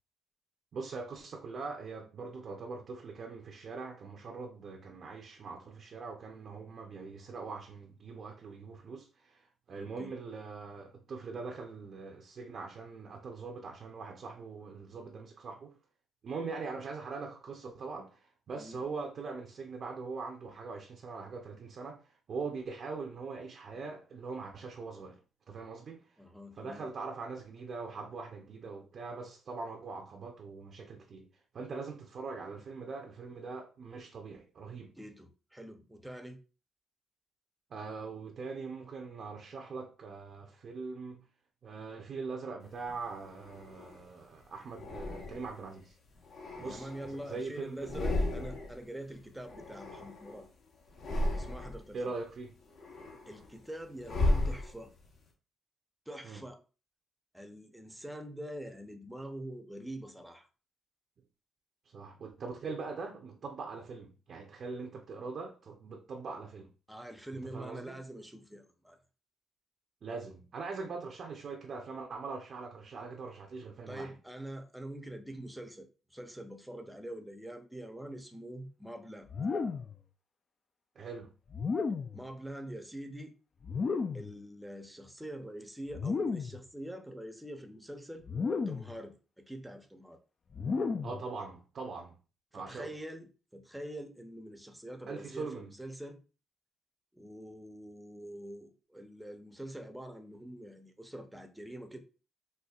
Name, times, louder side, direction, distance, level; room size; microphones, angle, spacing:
voice 1, 0.7-15.8 16.2-25.2 25.5-26.2 26.6-31.3 31.5-34.9 37.7-41.3 41.6-46.0 46.6-47.9 51.9-52.5 56.2-56.4 61.8-66.7 67.3-68.0 70.0-74.1 81.0-81.3 91.0-92.1 92.5-92.9 95.1-95.7, right 4 dB, 55° right, 0.6 m, -42 dB
voice 2, 9.7-10.1 18.6-18.8 26.2-26.9 35.0-36.4 46.6-50.5 51.3-52.0 53.3-54.9 56.1-56.6 57.3-60.5 66.9-69.0 73.9-79.3 82.1-83.3 84.1-88.3 88.7-89.2 89.5-90.2 92.5-96.2 97.1-102.0, right 1 dB, 5° right, 0.6 m, -45 dB
sound 1, 42.8-44.1 44.7-45.7 46.1-47.4 47.7-48.8 49.1-50.5 50.9-51.9 52.4-55.1, left 2 dB, 60° left, 1.0 m, -35 dB
sound 2, 79.3-80.0 81.5-82.2 83.6-84.4 85.9-86.6 88.3-89.0 90.5-91.3, left 4 dB, 40° left, 0.4 m, -33 dB
4.2 x 2.6 x 2.4 m
cardioid pair, 90°, 0 cm